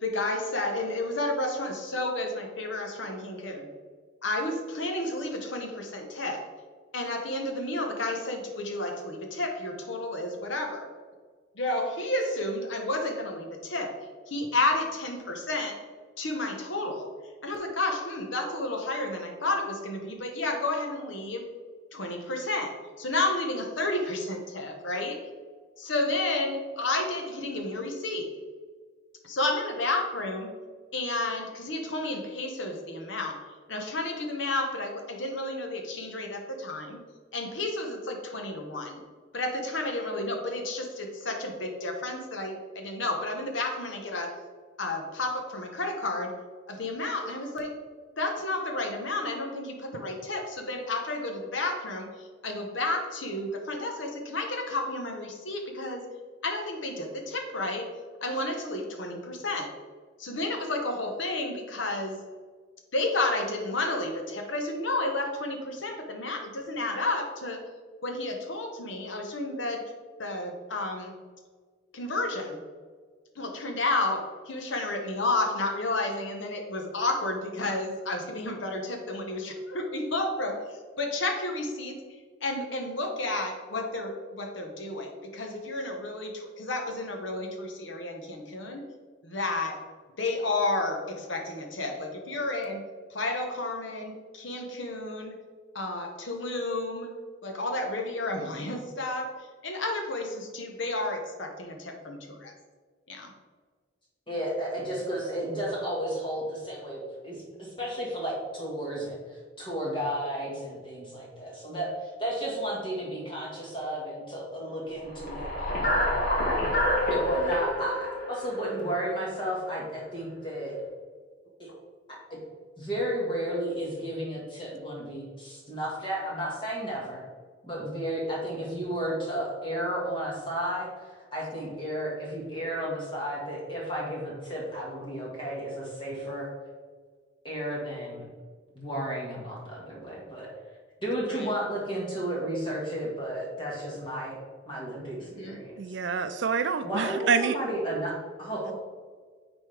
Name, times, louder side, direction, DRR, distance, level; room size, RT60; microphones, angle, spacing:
voice 1, 0.0-3.7 4.2-6.5 6.9-10.9 11.5-14.0 14.3-15.8 16.2-17.1 17.4-21.5 21.9-25.2 25.8-28.3 29.2-30.5 30.9-37.0 37.3-39.0 39.3-44.4 44.8-46.4 46.7-47.8 48.2-56.1 56.4-57.9 58.2-59.8 60.2-62.2 62.9-67.6 68.0-69.9 70.2-71.1 71.9-72.6 73.3-88.8 89.2-89.9 90.2-95.3 95.7-102.5 103.1-103.3 121.7-121.8 141.3-141.5 145.2-145.6, left 2 dB, 75° left, 3 dB, 1.1 m, -31 dB
voice 2, 104.3-116.0 117.1-120.8 121.6-121.7 122.3-122.4 122.8-127.2 127.6-136.5 137.4-138.2 138.7-140.5 141.0-144.4 144.7-145.8 146.8-148.7, right 1 dB, 25° left, -4 dB, 1.8 m, -33 dB
distress signal, 115.1-119.4, left 1 dB, 45° left, 1.9 m, -27 dB
voice 3, 145.8-147.6, right 5 dB, 65° right, 10 dB, 0.4 m, -27 dB
9.5 x 4.2 x 3.4 m, 1.5 s
head